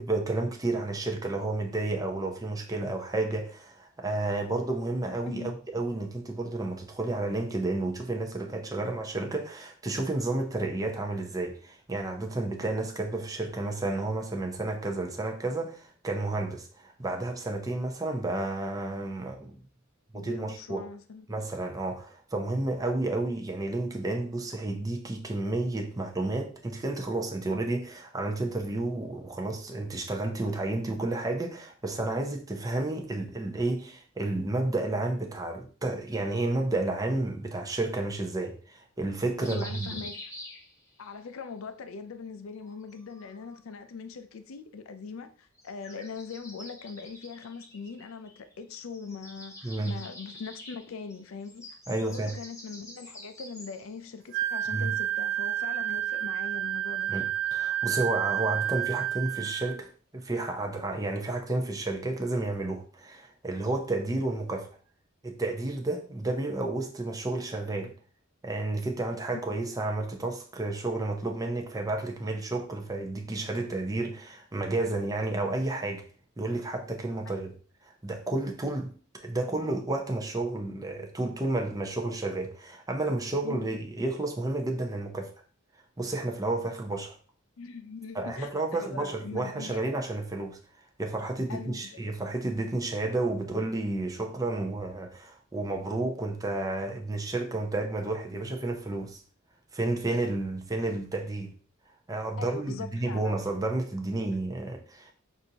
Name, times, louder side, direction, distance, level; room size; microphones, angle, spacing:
voice 1, 0.0-19.6 20.1-20.9 21.3-40.0 49.6-50.0 51.9-52.3 54.7-54.9 57.1-59.9 60.1-64.7 65.2-67.9 68.4-76.0 76.4-77.5 77.8-85.3 86.0-87.2 88.1-90.6 91.0-99.2 99.7-101.5 102.1-105.1, right 2 dB, 15° right, 0.7 m, -31 dB
voice 2, 5.2-5.6 20.1-21.3 39.4-40.2 41.0-57.1 69.3-69.4 77.3-77.5 83.4-83.7 87.6-89.9 91.5-92.0 102.4-103.4, left 5 dB, 70° left, 0.5 m, -41 dB
sound 1, 39.4-41.1 42.6-43.6 45.5-48.5 48.8-54.0, left 1 dB, 15° left, 0.9 m, -47 dB
Wind instrument woodwind instrument, 54.3-59.8, right 11 dB, 55° right, 0.4 m, -30 dB
6.0 x 2.6 x 2.8 m
head